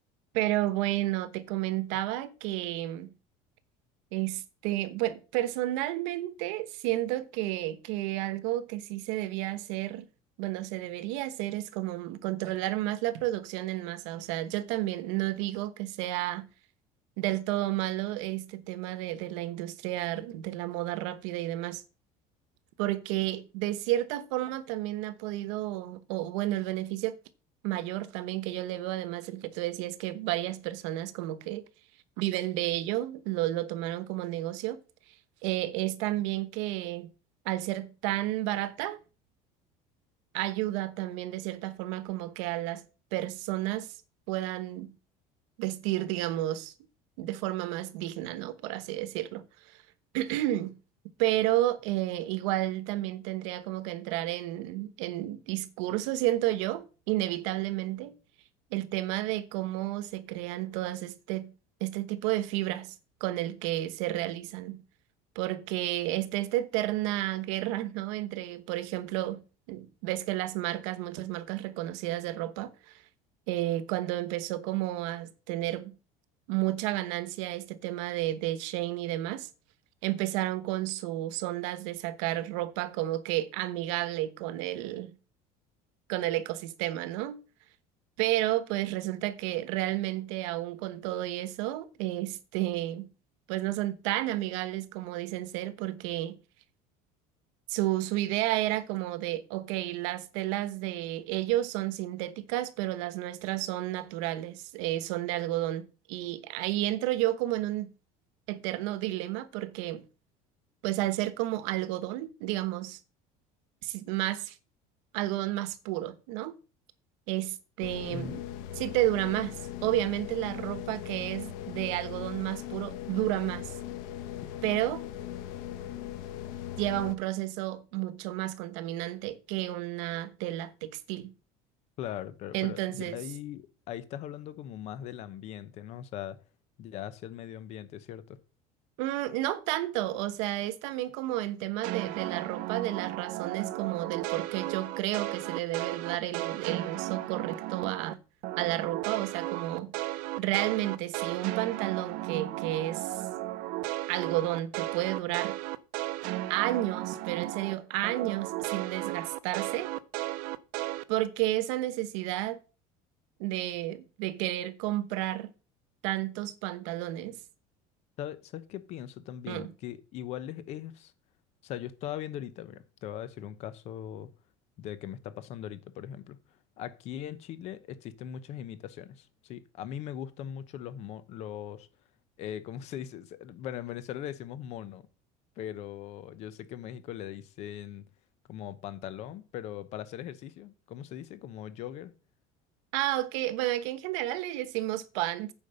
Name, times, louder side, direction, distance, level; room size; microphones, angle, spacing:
voice 1, 0.3-3.1 4.1-10.1 10.4-16.5 17.2-21.8 22.8-27.2 27.6-31.6 32.2-34.8 35.4-37.1 37.4-39.0 40.3-42.9 43.1-43.9 44.3-45.0 45.6-46.7 47.2-49.8 50.1-50.8 51.2-58.1 58.7-61.5 61.8-64.8 65.3-72.9 73.5-76.0 76.5-79.5 80.0-85.1 86.1-87.4 88.2-93.1 93.5-96.4 97.7-107.9 108.5-110.0 110.8-113.0 113.8-114.6 115.1-116.5 117.3-118.4 118.8-123.7 124.6-125.0 126.8-131.3 132.5-133.2 139.0-148.2 148.6-150.0 150.4-153.2 154.1-155.6 156.5-159.9 161.1-162.6 163.4-165.5 166.0-167.4 169.5-169.7 192.9-195.5, right 15 dB, 90° right, 1.1 m, -31 dB
sound 1, 117.8-127.1, left 11 dB, 65° left, 1.1 m, -39 dB
voice 2, 118.1-118.4 132.0-136.4 136.8-138.4 168.2-171.1 171.6-174.3 174.8-176.4 176.8-181.9 182.4-185.1 185.6-188.0 188.5-192.1, left 10 dB, 45° left, 0.9 m, -40 dB
sound 2, 141.8-148.1 148.4-157.7 158.0-161.0, right 17 dB, 60° right, 0.7 m, -35 dB
9.2 x 5.3 x 6.6 m
cardioid pair, 170°, 16 cm